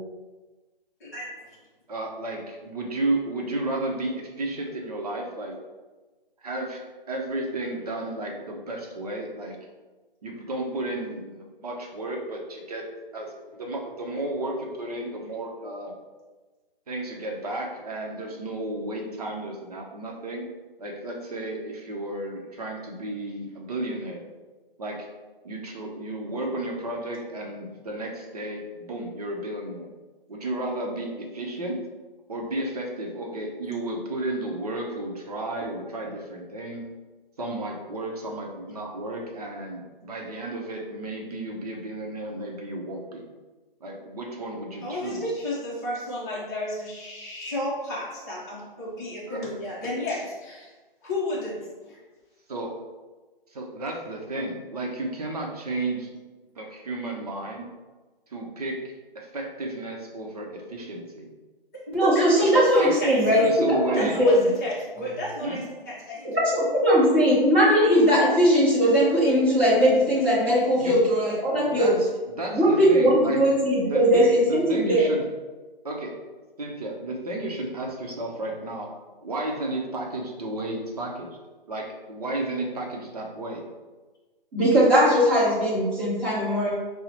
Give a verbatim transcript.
Uh, like, would you would you rather be efficient in your life, like have everything done like the best way, like you p- don't put in much work, but you get as the mo- the more work you put in, the more uh things you get back, and there's no wait time, there's not nothing. Like, let's say if you're trying to be a billionaire, like you tr you work on your project and the next day, boom, you're a billionaire. Would you rather be efficient or be effective? Okay, you will put in the work, you'll try, you'll try different things. Some might work, some might not work, and by the end of it, maybe you'll be a billionaire, maybe you won't be. Like, which one would you I honestly choose? choose the first one. Like there is a sure part that I'm gonna be a billionaire. Then yes, who wouldn't? So, so that's the thing. Like, you cannot change the human mind to pick effectiveness over efficiency. No, so see, that's what I'm saying, right? So, So so that's what I'm That's when, not saying. wasting test. But that's not hmm? wasting test anyway. That's what, that's what I'm saying. Imagine if that efficiency was then put into like maybe things like medical You field or like other fields. that's that's Won't the people thing. want to go Like, into it the because there's thing the thing incentive you there? should okay, Cynthia, the thing you should ask yourself right now, why isn't it packaged the way it's packaged? Like, why isn't it packaged that way? Because that's just how it's been since time immemorial.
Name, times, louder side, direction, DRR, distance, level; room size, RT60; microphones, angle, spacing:
voice 1, 1.9-5.5 6.4-6.8 7.1-9.6 10.2-12.8 13.1-15.9 16.9-20.4 20.8-24.2 24.8-25.0 25.4-29.9 30.3-31.8 32.3-36.8 37.4-43.2 43.8-45.2 49.3-49.4 52.5-52.7 53.5-56.1 56.6-57.6 58.3-58.8 59.1-61.3 62.4-62.5 62.7-63.0 63.2-64.2 65.4-65.6 70.8-71.0 71.5-71.9 72.3-73.4 73.9-75.2 75.8-76.1 76.6-78.9 79.2-81.3 81.7-83.6, right 2 dB, 40° right, 0 dB, 0.7 m, -32 dB
voice 2, 44.8-50.7 51.0-52.0 62.0-63.5 63.9-66.3, left 1 dB, 20° left, -7 dB, 0.6 m, -32 dB
voice 3, 61.9-64.3 66.2-71.9 72.5-75.1 84.5-86.7, equal, 10° right, -9 dB, 0.8 m, -20 dB
5.3 x 2.0 x 2.9 m, 1.3 s
hypercardioid pair, 155°, 29 cm